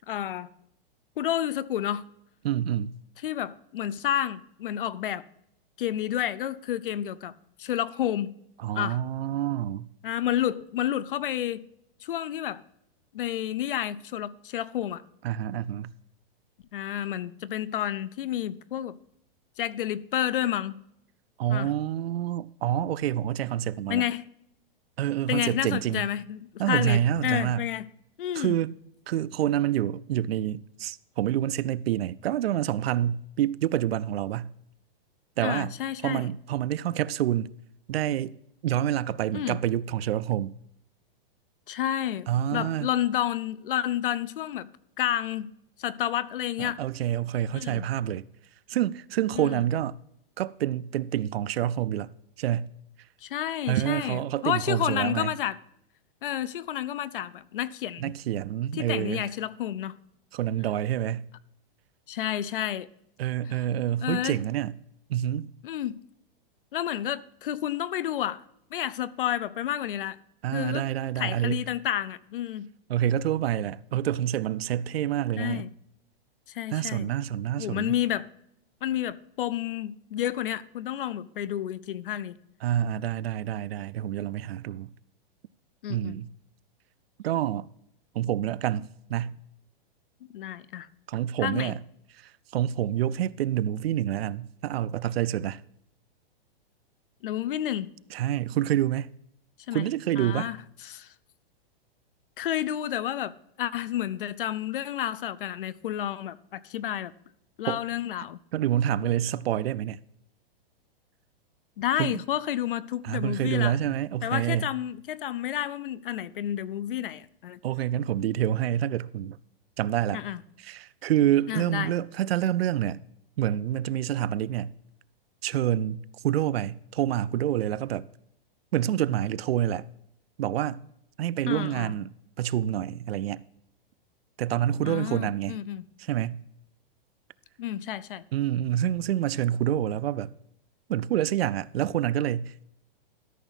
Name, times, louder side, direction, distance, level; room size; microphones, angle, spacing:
voice 1, 0.1-0.5 1.2-2.0 3.2-5.2 5.8-7.3 7.6-8.3 8.7-9.0 10.0-11.7 12.0-12.6 13.1-15.0 16.7-19.0 19.6-20.8 21.5-21.7 23.9-24.3 25.3-27.9 28.2-28.6 35.4-36.3 39.3-39.6 41.7-44.7 45.0-45.5 45.8-46.8 47.5-47.9 49.3-49.6 53.2-55.6 56.2-58.1 58.7-60.0 62.1-62.9 63.5-63.6 64.0-64.4 65.6-66.0 66.7-68.4 68.7-70.2 70.5-70.9 71.2-72.7 75.4-75.7 76.5-77.1 77.6-78.3 78.8-82.4 85.8-86.2 90.3-90.9 91.4-91.8 97.2-97.9 99.7-99.9 100.2-101.1 102.4-103.3 103.6-107.1 107.6-108.4 111.8-113.8 114.2-117.6 120.1-120.4 121.5-121.9 131.5-132.0 134.8-135.9 137.6-138.2, left 11 dB, 60° left, 0.5 m, -30 dB
voice 2, 2.4-2.9 8.6-9.9 15.2-15.9 21.4-24.0 25.0-26.1 26.6-27.6 28.4-28.7 29.1-34.5 35.4-35.7 36.0-37.5 37.9-38.3 38.6-40.5 42.3-42.9 46.6-48.3 48.7-50.0 50.4-52.1 52.4-52.7 53.7-55.3 58.0-59.3 60.3-61.3 63.2-64.7 65.1-65.5 70.4-71.6 72.9-75.7 76.7-77.9 82.6-84.9 85.9-86.3 87.2-87.7 88.2-89.4 91.1-91.8 92.5-95.6 98.1-99.1 99.7-100.5 107.7-107.8 108.5-110.0 112.0-112.2 113.0-114.7 117.6-119.4 119.8-120.2 120.6-123.0 123.4-124.8 125.4-128.1 128.7-129.9 130.4-130.8 131.2-132.1 132.4-133.4 134.4-135.6 136.1-136.4 138.3-140.3 140.9-142.6, right 11 dB, 85° right, 0.5 m, -27 dB
12.5 x 5.9 x 4.0 m
hypercardioid pair, 175°, 30 cm